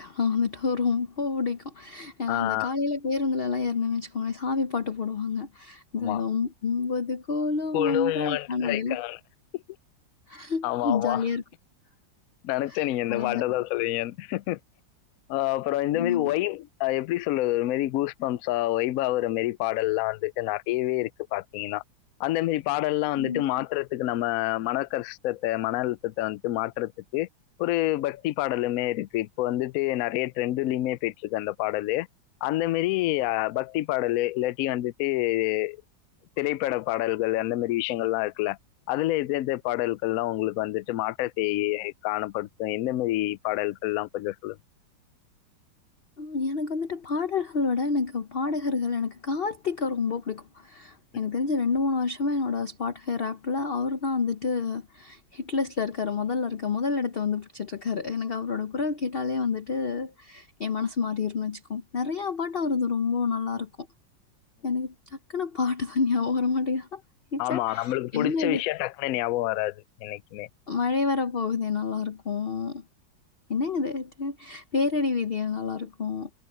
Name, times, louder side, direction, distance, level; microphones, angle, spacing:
voice 1, 0.0-9.0 10.3-11.4 12.7-12.8 13.1-13.4 15.9-16.3 23.2-23.4 46.2-63.9 64.6-67.0 67.3-68.6 70.7-72.8 73.5-76.3, left 4 dB, 50° left, 0.6 m, -28 dB
voice 2, 2.3-2.7 6.0-6.2 7.7-9.2 9.5-9.6 10.6-11.2 12.4-14.6 15.3-21.8 22.2-27.3 27.6-32.1 32.4-35.8 36.4-38.6 38.9-44.6 67.4-70.5, left 16 dB, 90° left, 0.7 m, -27 dB
omnidirectional pair, 2.0 m